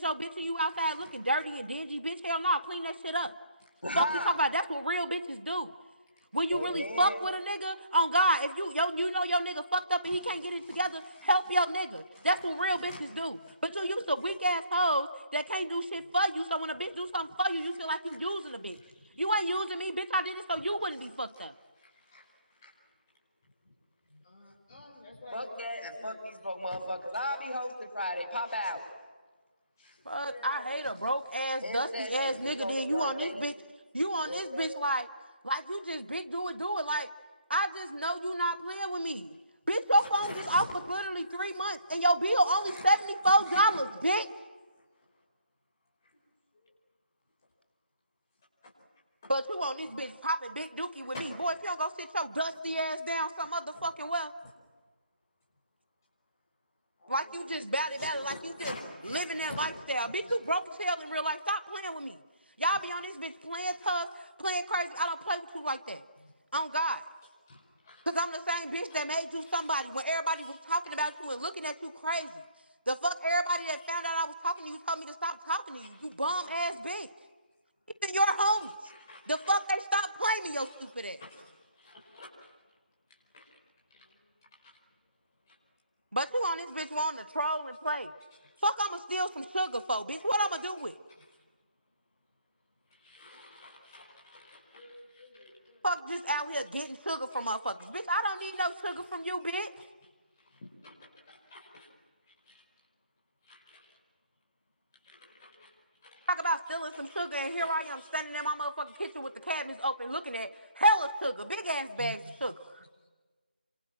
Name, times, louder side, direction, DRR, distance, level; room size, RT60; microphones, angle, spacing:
voice 1, 0.0-3.3 4.0-5.7 6.3-18.8 19.2-21.5 30.1-33.5 33.9-35.1 35.4-37.1 37.5-39.4 39.7-44.3 49.3-54.3 57.1-58.3 58.6-58.7 59.1-62.2 62.6-64.1 64.4-66.0 66.5-67.0 68.1-72.4 72.9-77.1 78.0-78.7 79.3-81.2 86.1-88.1 88.6-91.0 95.8-99.7 106.3-112.8, right 1 dB, 85° right, 12 dB, 1.7 m, -30 dB
voice 2, 3.8-4.3 6.5-7.2 24.1-24.2 25.3-28.8 31.6-33.4 34.2-34.7, left 1 dB, 80° left, 7 dB, 5.4 m, -35 dB
voice 3, 10.0-11.2 12.1-12.5 12.7-13.0 13.4-13.6 17.6-17.7 18.1-19.2 21.0-21.1 21.3-21.5 21.8-22.9 23.4-23.8 24.2-26.2 26.7-26.8 27.1-27.4 28.4-28.8 29.8-31.3 32.1-33.6 34.0-34.1 39.9-40.7 41.1-42.1 42.5-43.6 44.7-45.2 46.0-46.2 46.5-46.7 48.6-48.7 49.2-49.3 49.8-50.2 51.1-51.3 53.4-53.9 57.0-57.3 57.9-60.6 61.0-61.1 63.7-63.9 66.4-66.5 67.5-68.2 68.9-69.0 69.5-69.8 70.3-70.6 70.8-71.1 72.2-72.3 73.6-73.9 75.9-76.6 78.4-79.5 80.5-80.9 81.2-82.6 83.1-83.6 83.9-84.8 85.4-85.6 88.4-88.5 90.2-90.3 91.2-91.5 92.8-96.2 96.7-96.9 97.3-97.5 97.8-98.0 98.4-99.1 100.3-102.0 102.2-102.9 103.4-103.9 104.9-106.3 106.9-108.1 109.0-109.1 112.0-112.6, left 2 dB, 20° left, -3 dB, 5.1 m, -50 dB
28.5 x 26.5 x 7.5 m, 1.3 s
figure-of-eight pair, 170°, 6 cm